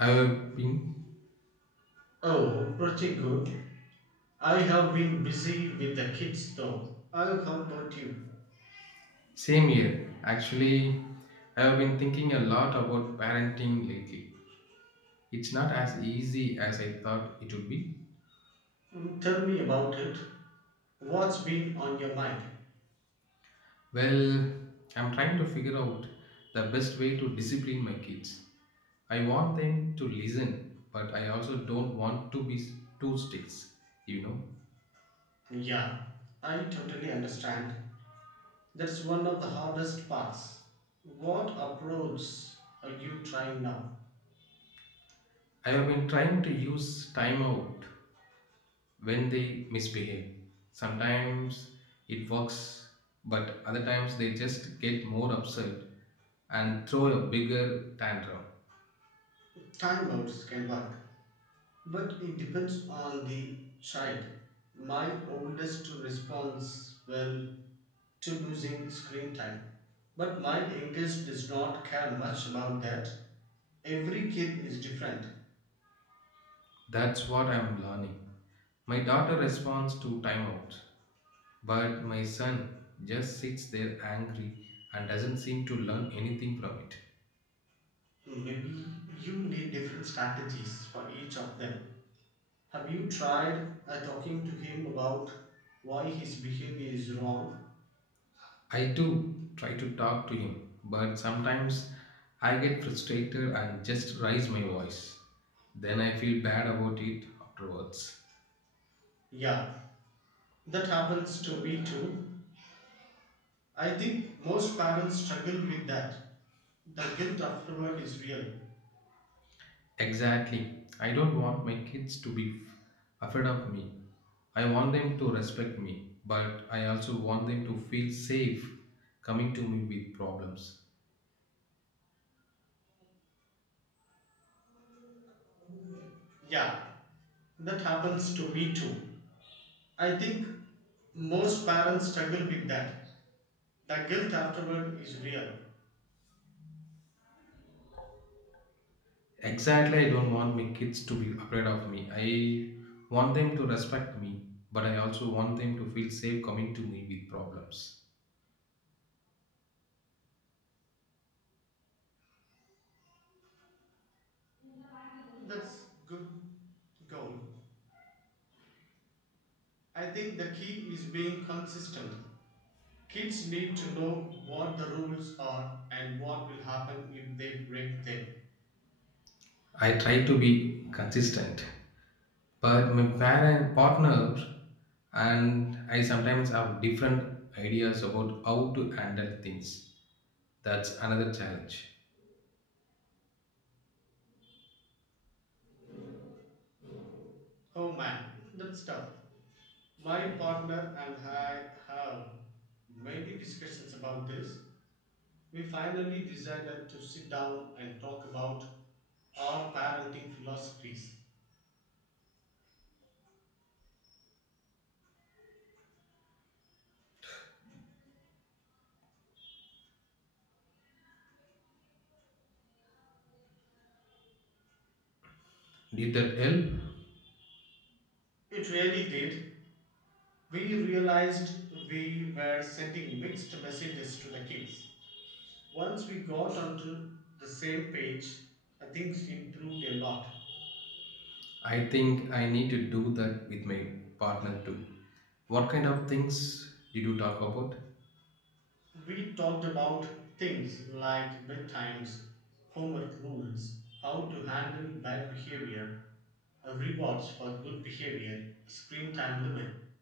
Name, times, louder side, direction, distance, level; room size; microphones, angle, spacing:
voice 1, 0.0-1.3 8.6-9.0 9.3-14.3 15.3-17.9 23.9-28.4 29.1-30.6 30.9-32.7 33.0-33.6 34.1-34.4 38.1-38.4 42.6-43.0 44.7-44.8 45.6-47.9 49.0-50.3 50.7-51.7 52.1-52.9 53.2-55.8 56.5-58.5 61.8-61.9 76.9-78.3 78.9-80.8 81.6-86.8 98.7-102.1 102.4-105.1 105.7-107.2 107.6-108.1 120.0-122.8 123.2-123.9 124.5-126.0 126.2-128.7 129.2-130.7 135.0-135.3 139.4-139.7 146.6-146.8 147.7-148.2 149.4-154.4 154.7-157.9 164.6-165.8 173.8-173.9 179.7-181.7 182.6-184.6 185.1-189.8 190.6-191.9 195.8-196.4 196.8-197.3 200.2-200.4 215.4-215.6 217.2-217.4 219.4-219.6 225.9-227.1 227.5-227.6 233.8-233.9 234.3-235.8 239.7-244.9 245.5-247.8 253.9-254.1, left 1 dB, 60° left, 0.5 m, -31 dB
voice 2, 2.2-3.8 4.4-8.3 14.3-14.9 18.9-20.4 21.0-22.5 35.5-36.1 36.4-37.8 38.7-40.6 41.0-42.6 42.8-43.9 59.5-61.0 61.8-64.3 64.7-67.6 68.2-69.6 70.2-73.2 73.8-75.3 88.2-91.9 92.7-95.4 95.8-97.6 98.4-98.5 101.3-101.4 104.6-104.8 109.3-109.9 110.7-113.2 113.7-116.2 116.9-118.6 135.6-136.9 137.6-139.1 140.0-140.6 141.1-143.0 143.9-145.6 165.3-166.6 167.1-167.5 169.9-172.3 173.1-178.3 197.7-199.1 200.0-202.4 202.9-204.6 205.5-208.7 209.3-211.1 228.5-229.6 230.5-234.8 235.7-238.4 238.8-240.3 248.9-252.2 252.7-253.7 254.0-256.0 256.6-259.7, right 1 dB, 35° right, 0.6 m, -35 dB
2.9 x 2.0 x 3.3 m
head